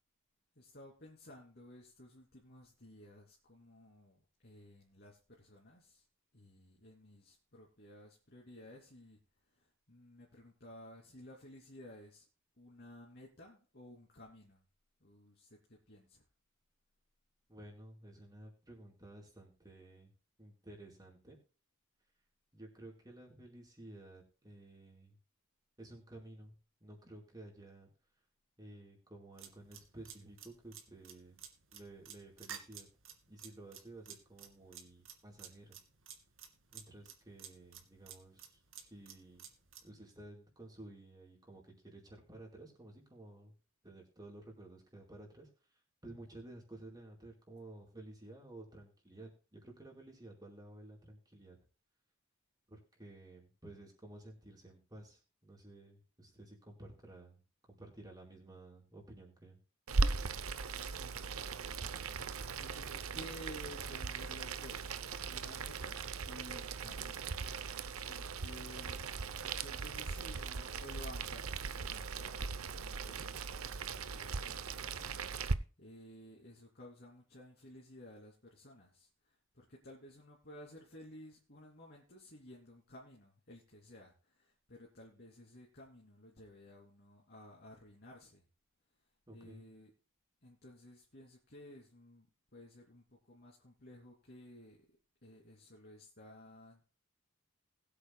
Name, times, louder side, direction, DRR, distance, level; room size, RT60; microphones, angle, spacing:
voice 1, 0.6-6.0 6.3-9.2 9.5-12.2 12.6-14.6 15.0-16.2 60.8-62.2 62.5-67.3 68.0-69.0 69.4-71.5 71.8-88.4 89.3-89.9 90.4-92.3 92.5-94.8 95.2-96.9, left 1 dB, 50° left, -3 dB, 3.0 m, -55 dB
voice 2, 17.5-20.1 20.4-21.4 22.5-25.2 25.8-27.9 28.6-31.4 31.7-32.9 33.3-35.8 36.7-39.5 39.8-43.5 43.8-45.5 46.0-51.6 52.7-57.4 57.8-59.6 89.3-89.7, right 2 dB, 20° right, -2 dB, 4.8 m, -53 dB
sound 1, 29.4-39.9, right 9 dB, 65° right, 2.2 m, -51 dB
Boiling, 59.9-75.5, right 4 dB, 80° right, 0.8 m, -39 dB
21.0 x 8.4 x 2.3 m, 0.37 s
head